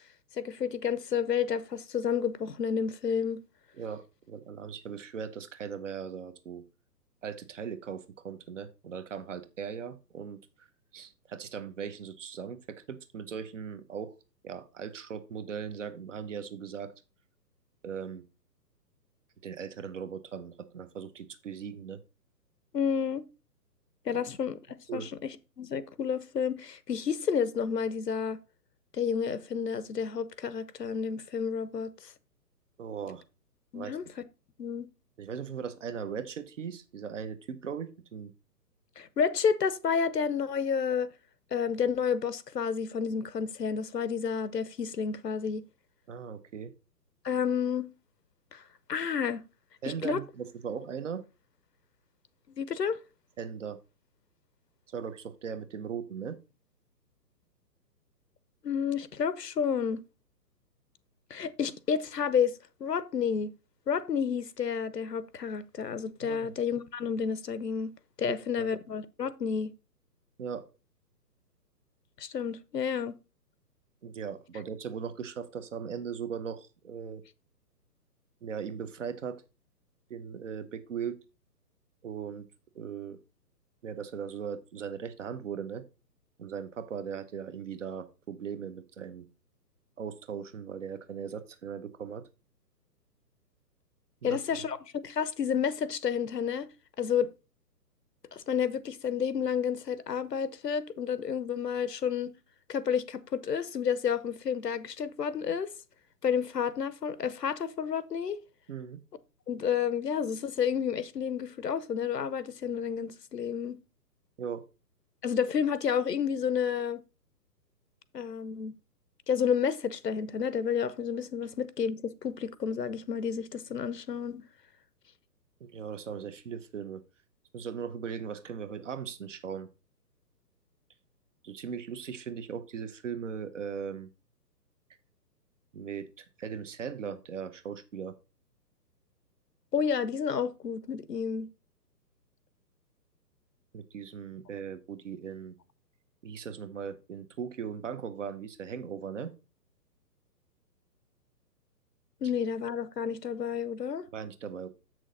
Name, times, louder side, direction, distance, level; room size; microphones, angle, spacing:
voice 1, 0.4-3.4 22.7-23.2 24.1-25.1 25.6-28.4 28.9-32.1 33.7-34.0 34.6-34.9 39.0-41.1 41.5-45.6 47.2-47.9 48.5-48.6 48.9-49.4 50.0-50.2 52.5-53.0 58.6-60.0 61.3-63.5 63.9-67.9 68.2-69.7 72.2-73.1 94.2-94.8 95.0-96.7 97.0-97.3 98.3-102.3 102.7-105.7 106.2-108.4 109.5-113.8 115.2-117.0 118.1-118.7 119.3-124.4 139.7-141.5 152.2-154.1, left 7 dB, 70° left, 0.9 m, -30 dB
voice 2, 4.3-6.6 7.2-10.7 10.9-14.1 14.4-16.9 17.8-18.2 19.4-22.0 24.9-25.1 32.8-33.2 33.7-34.0 35.2-38.3 46.1-46.7 49.8-51.2 53.4-53.8 54.9-56.4 66.2-66.5 68.3-68.7 70.4-70.7 74.0-77.2 78.4-79.4 80.1-81.2 82.0-82.5 82.7-83.2 83.8-85.8 86.4-89.3 90.0-92.3 94.2-94.6 108.7-109.0 114.4-114.6 125.6-127.0 127.5-129.7 131.4-134.1 135.7-138.2 143.7-145.6 146.2-149.3 154.1-154.7, right 7 dB, 45° right, 1.0 m, -39 dB
7.7 x 6.3 x 4.0 m
figure-of-eight pair, 130°, 50 cm